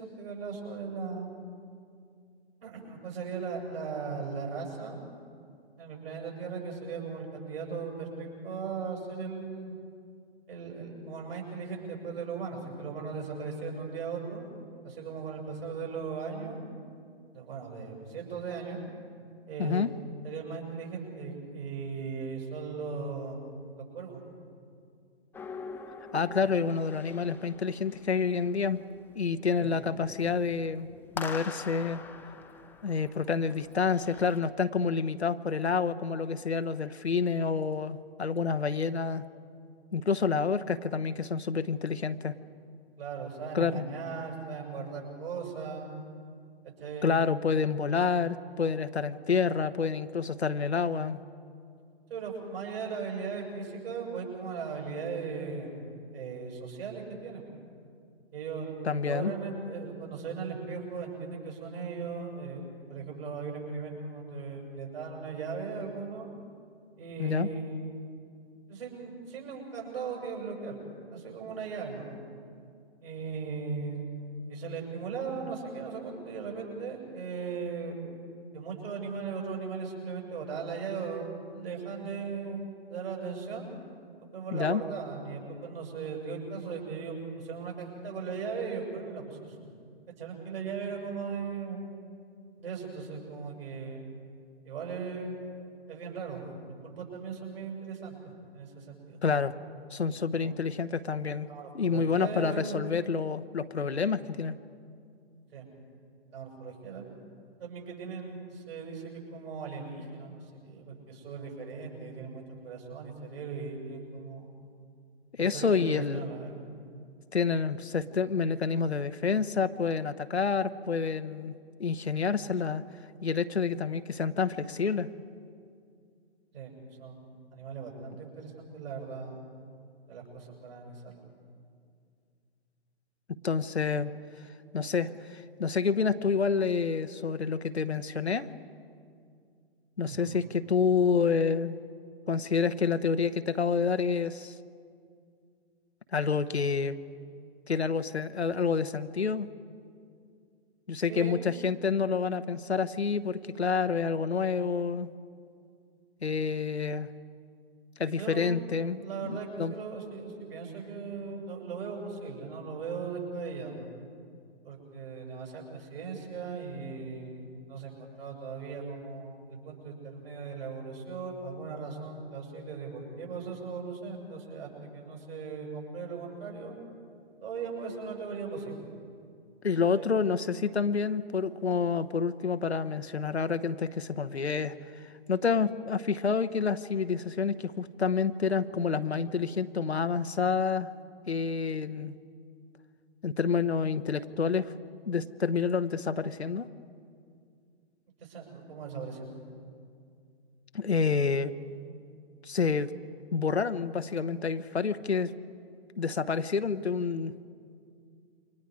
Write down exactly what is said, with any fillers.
Sería la, sobre la, ¿cuál sería la, la, la raza en mi planeta Tierra que sería como el candidato perfecto a ser el, el, el- como el más inteligente después de los humanos? Si es que los humanos desaparecieron de un día a otro, así como con el pasar de los años, de, bueno, de cientos de años, Ujú. eh, sería el más inteligente y, y son los, los cuervos. Ah, claro, es uno de los animales más inteligentes que hay hoy en día y tienen la capacidad de moverse eh, por grandes distancias. Claro, no están como limitados por el agua, como lo que serían los delfines o algunas ballenas, incluso las orcas que también que son súper inteligentes. Claro, saben Claro, engañar, saben guardar cosas, claro, ¿cachai? pueden volar, pueden estar en tierra, pueden incluso estar en el agua. Sí, pero más allá de las habilidades físicas, voy como a las habilidades eh, sociales que tienen. Ellos También. logran, en- eh, cuando se ven al espejo, entienden que son ellos. Eh, por ejemplo, hay un experimento en donde les dan una llave a algunos ¿Ya? y sin, sin un candado que bloquear, así como una llave nomás. Y, y se les estimulaba, no sé qué, no sé cuánto, y de repente eh, que muchos animales, otros animales simplemente botaban la llave o dejan de dar atención, los cuervos la ¿Ya? guardaban. Y después cuando se dio el caso de que ellos pusieron una cajita con la llave, ellos fueron y la pusieron. Cacharon que la llave era como de, de eso, entonces como que igual es, es bien raro. Los cuervos también son bien interesantes en ese sentido. Claro, son súper Como, inteligentes la también y muy buenos morfología para resolver es, lo- los problemas que tienen. sí, la morfología tam- también que tienen, se dice que es como alienígena, no sé qué, porque es súper diferente, que tienen mucho corazón y cerebro y tienen como Eso diferentes y funciones a la el, vez. tienen siste- mecanismos de defensa, pueden atacar, pueden ingeniársela y el hecho de que también que sean tan flexibles. Sí, son animales bastante interesantes, la verdad, de las cosas para analizarlo. Entonces, no sé, no sé qué opinas tú igual eh, sobre lo que te mencioné. No sé si es que tú eh, consideras que la teoría que te acabo de dar es algo que tiene algo, se- algo de sentido. Yo sé que mucha Sí, gente no lo van a pensar así porque, claro, es algo nuevo, eh, es yo diferente. la verdad es que sí, No, lo, sí, sí pienso que lo, lo veo posible, no lo veo descabellado, porque demasiada coincidencia y no se ha encontrado todavía como el punto intermedio de la evolución, alguna razón plausible de por qué pasó esa evolución, entonces hasta que no se compruebe lo contrario, todavía puede ser una teoría posible. y lo otro, no sé si también, por, como por último, para mencionar ahora que antes que se me olvide, ¿no te has has fijado que las civilizaciones que justamente eran como las más inteligentes o más avanzadas en, en términos intelectuales des- terminaron desapareciendo? ¿Qué sa- ¿Cómo desapareciendo? Eh, Se borraron, básicamente. Hay varios que desaparecieron de un,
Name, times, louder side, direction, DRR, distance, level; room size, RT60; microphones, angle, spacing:
voice 1, 0.0-1.3 2.6-5.0 5.8-9.8 10.5-14.5 14.8-16.6 17.3-18.8 19.5-19.8 20.2-24.2 29.6-29.7 43.0-45.9 46.6-47.7 52.1-55.8 56.1-57.4 58.3-62.6 62.9-66.3 67.0-67.8 68.7-70.8 71.1-72.1 73.0-74.0 74.5-78.1 78.5-83.7 84.3-89.6 90.2-91.8 92.6-94.1 94.6-95.4 95.9-98.1 98.5-99.2 100.3-100.5 101.5-102.8 105.5-105.7 106.3-107.1 107.6-114.5 115.4-116.6 126.5-126.7 127.0-129.4 130.1-131.2 140.0-140.3 151.1-151.4 158.2-163.8 164.6-176.8 177.4-178.8 180.0-180.1 198.2-199.4, right 5 dB, 65° right, -1 dB, 7.3 m, -38 dB
voice 2, 19.6-19.9 26.1-28.8 29.1-30.9 31.1-32.0 32.8-39.2 39.9-42.3 43.5-43.9 47.0-51.2 58.8-59.3 67.2-67.5 84.5-84.8 99.2-99.5 99.9-104.6 115.4-116.2 117.3-121.5 121.8-122.8 123.2-125.1 133.4-134.1 134.7-138.5 140.0-141.8 142.3-144.5 146.1-146.9 147.7-149.5 150.9-155.1 156.2-157.1 158.0-159.7 179.6-185.0 185.3-190.9 191.3-192.1 193.2-194.7 195.1-196.7 200.7-201.5 202.4-202.9 203.3-205.3 206.0-207.3, left 5 dB, 85° left, 10 dB, 1.0 m, -28 dB
sound 1, 25.3-34.4, left 5 dB, 5° left, 0.7 m, -45 dB
28.5 x 24.0 x 4.9 m, 2.3 s
figure-of-eight pair, 120°, 32 cm